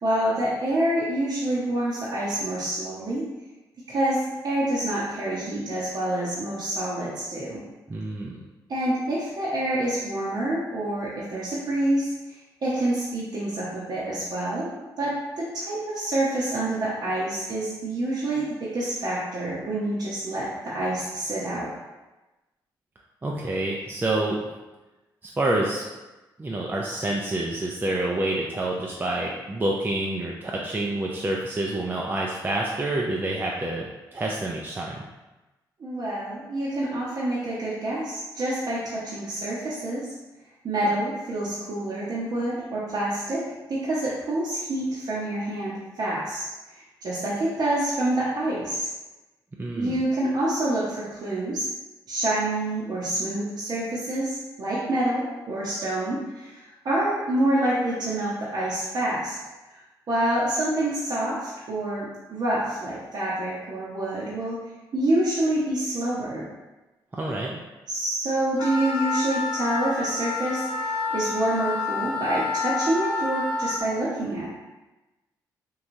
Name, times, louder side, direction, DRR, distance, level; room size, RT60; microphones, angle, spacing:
voice 1, 0.0-3.2 3.9-7.6 8.7-14.7 15.0-21.7 35.8-40.1 40.6-43.4 43.7-48.9 49.8-51.7 52.1-59.4 59.7-59.8 60.1-64.6 64.9-66.5 67.9-74.5, right 1 dB, 55° right, -7 dB, 0.7 m, -27 dB
voice 2, 7.9-8.4 23.2-24.4 25.2-25.8 26.4-35.0 49.6-50.0 67.1-67.6, right 2 dB, 20° right, -2 dB, 0.4 m, -28 dB
Wind instrument woodwind instrument, 68.5-73.8, left 3 dB, 90° left, 0.5 m, -29 dB
3.1 x 2.3 x 2.6 m, 1.1 s
cardioid pair, 65°, 9 cm